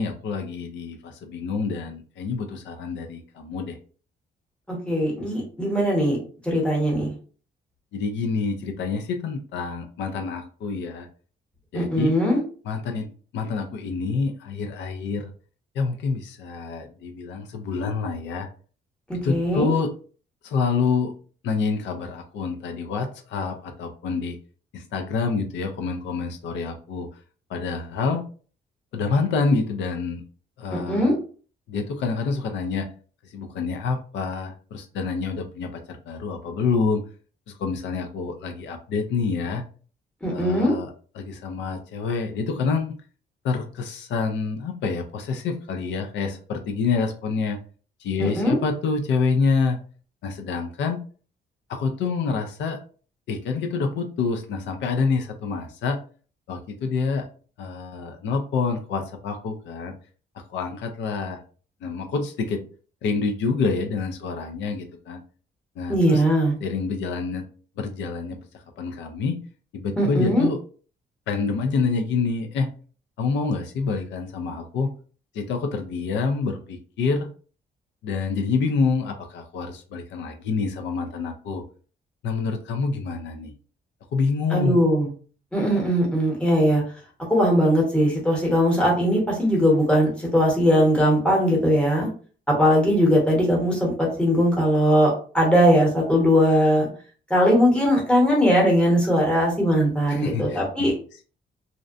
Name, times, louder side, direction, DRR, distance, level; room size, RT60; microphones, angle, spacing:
voice 1, 0.0-3.8 7.9-11.1 11.7-12.1 12.6-13.1 13.3-15.3 15.7-18.5 19.1-19.9 20.4-21.1 21.4-24.4 24.7-27.1 27.5-28.2 28.9-30.2 30.6-31.1 31.7-32.9 33.3-37.0 37.5-39.6 40.3-43.0 43.4-47.6 48.0-49.8 50.2-51.0 51.7-52.8 53.3-56.0 56.5-57.3 57.6-59.9 60.5-61.4 61.8-62.6 63.0-65.2 65.8-66.2 66.6-67.4 67.8-68.4 68.8-69.4 69.7-70.6 71.3-72.7 73.2-74.9 75.3-77.3 78.0-81.6 82.2-83.5 84.1-84.8 100.1-100.9, left 4 dB, 85° left, 4 dB, 0.5 m, -27 dB
voice 2, 4.7-6.2 6.4-7.1 11.7-12.4 19.3-19.7 30.9-31.1 40.2-40.7 48.2-48.6 65.9-66.5 70.0-70.5 84.5-85.1 85.5-86.8 87.3-92.1 92.5-96.9 97.3-100.9, equal, 5° left, -3 dB, 0.9 m, -20 dB
2.6 x 2.1 x 2.4 m, 0.41 s
cardioid pair, 155°, 18 cm